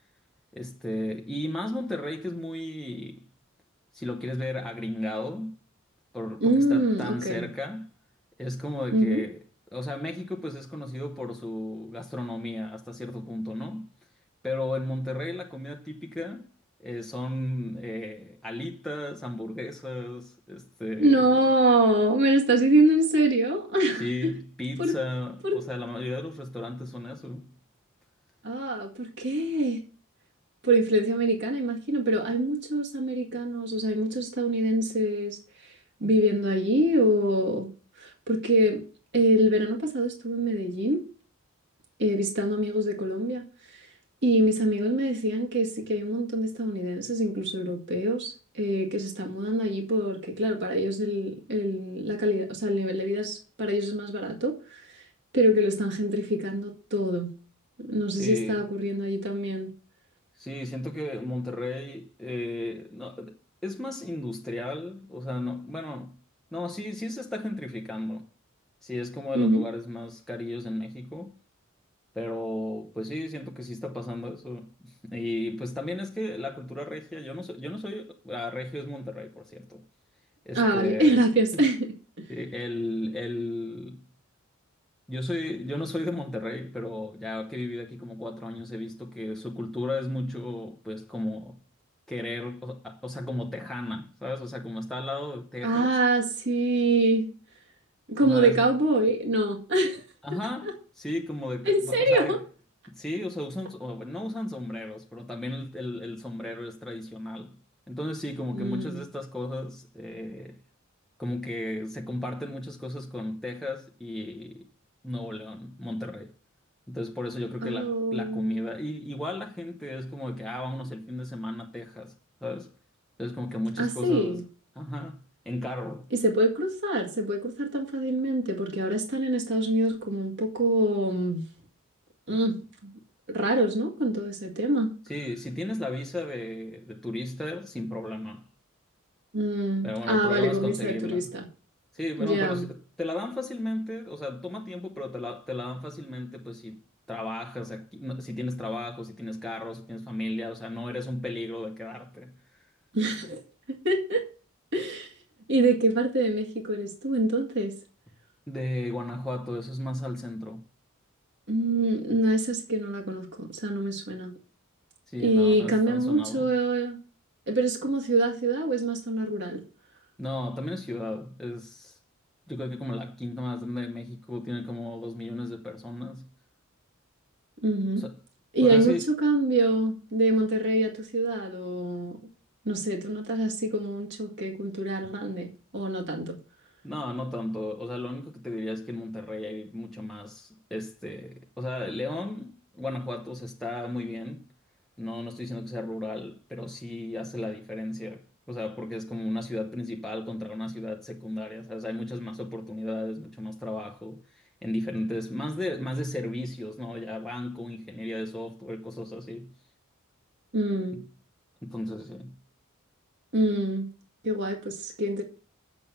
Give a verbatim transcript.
Este, y más Monterrey, que es muy, si lo quieres ver agringado, por, porque está Mm, tan ok. cerca, es como de Ujú. que, o sea, México pues es conocido por su gastronomía hasta cierto punto, ¿no? Pero en Monterrey la comida típica eh, son eh, alitas, hamburguesas, este, No, ¿me lo estás diciendo en serio? sí, ¿Por, pizza, por... o sea, la mayoría de los restaurantes son eso. Ah, ¿por qué? Por influencia americana, imagino, pero hay muchos americanos, o sea, hay muchos estadounidenses viviendo allí o... Porque el verano pasado estuve en Medellín eh, visitando amigos de Colombia y mis amigos me decían que sí que hay un montón de estadounidenses, incluso europeos, eh, que se están mudando allí porque, claro, para ellos el, el- la calidad, o sea, el nivel de vida es- para ellos es más barato, pero que lo están gentrificando todo. No sé si está Sí, ocurriendo allí también. sí, siento que Monterrey eh, no, es más industrial, o sea, no, bueno, no, sí, sí se está gentrificando. Sí, es como de los Ujú. lugares más carillos en México, pero pues sí, siento que sí está pasando eso. Y pues también es que la cultura regia, yo no soy, yo no soy, ah, regio es Monterrey, por cierto. Ah, vale, Este, gracias. el, el, yo soy, yo no soy de Monterrey, pero ya que he vivido aquí como cuatro años he visto que su cultura es mucho, pues, como querer, o, o sea, como tejana, ¿sabes? O sea, como está al lado de Texas, Ah, sí. o Como sea, de es, cowboy. No. ajá, sí, como de, que- ¿En o sea, serio? sí, o sea, usan, o no usan sombreros, pero también el, el- el sombrero es tradicional. Entonces sí, como que muchas de Mm, estas cosas, eh, como que se comparten muchas cosas con Texas y Nuevo León, Monterrey. Entonces por eso yo creo que la, la comida, oh. y igual la gente es como de que, ah, vámonos el fin de semana a Texas, ¿sabes? Entonces como que muchas Ah, cosas, sí. ajá, en carro. Y se puede cruzar, se puede cruzar tan fácilmente porque ahora están en Estados Unidos como un poco mm, raros, ¿no? Con todo ese tema. Sí, si tienes la visa de, de turista, sin problema. Mm, Pero bueno, el ah, vale, problema es con visa de conseguirla. turista. Sí, bueno, pero si- Ya. te la dan fácilmente, o sea, toma tiempo, pero te la, te la dan fácilmente, pues si trabajas aquí, no, si tienes trabajo, si tienes carro, si tienes familia, o sea, no eres un peligro de quedarte. ¿Y de qué parte de México eres tú entonces? De Guanajuato, eso es más al centro. Mm, no, esa sí que no la conozco, o sea, no me suena. Sí, no, ¿Y no es tan cambian mucho? sonado. eh, ¿Pero es como ciudad, ciudad o es más zona rural? No, también es ciudad, es, yo creo que como la quinta más grande de México, tiene como dos millones de personas. O sea, Ujú. o ¿Y sea, hay mucho sí. cambio de Monterrey a tu ciudad? O no sé, ¿tú notas así como un choque cultural grande? ¿O no tanto? No, no tanto. O sea, lo único que te diría es que en Monterrey hay mucho más, este, o sea, León, Guanajuato, o sea, está muy bien. No, no estoy diciendo que sea rural, pero sí hace la diferencia. O sea, porque es como una ciudad principal contra una ciudad secundaria. ¿Sabes? Hay muchas más oportunidades, mucho más trabajo en diferentes, más de, más de servicios, ¿no? Ya banco, ingeniería de software, cosas así. Mm, Entonces, sí. mm, qué guay, pues qué, inte-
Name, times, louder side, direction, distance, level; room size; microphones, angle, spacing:
voice 1, 0.5-3.3 3.9-5.6 6.1-7.9 8.4-9.4 9.7-13.9 14.4-16.5 16.8-21.3 24.0-27.5 58.2-58.6 60.4-63.4 63.6-66.2 66.5-68.3 68.8-71.3 72.1-79.8 80.5-81.2 82.3-84.0 85.1-91.6 92.1-95.9 98.2-98.7 100.2-102.4 102.9-107.6 107.9-110.6 111.2-114.7 115.0-116.3 116.9-122.1 122.4-122.7 123.2-124.4 124.8-126.1 135.1-138.4 139.8-141.3 141.9-146.8 147.1-152.6 158.5-160.6 165.1-166.5 170.2-172.0 172.5-176.3 178.0-178.2 178.6-179.1 186.8-194.5 195.0-209.5 210.9-211.0 211.6-212.4, left 1 dB, ahead, 0.8 m, -34 dB
voice 2, 6.4-7.5 8.9-9.2 21.0-24.1 24.8-24.9 25.4-25.6 28.4-29.8 30.6-35.7 36.0-37.7 38.0-38.8 39.1-41.0 42.0-43.4 43.7-43.9 44.2-55.0 55.3-57.3 57.8-59.7 69.3-69.6 80.5-82.2 95.6-97.3 98.1-100.0 100.6-100.7 101.6-102.4 108.5-109.0 117.6-118.6 123.8-124.4 126.1-131.4 132.3-132.9 133.3-134.9 139.3-141.5 142.2-142.7 152.9-153.4 153.7-154.2 154.7-155.1 155.5-157.8 161.5-164.3 165.2-167.0 167.5-169.6 177.6-178.0 178.5-182.2 182.7-186.4 210.5-211.0 213.3-213.9 214.2-215.2, right 1 dB, 60° right, 2.1 m, -25 dB
7.7 x 7.2 x 6.7 m
head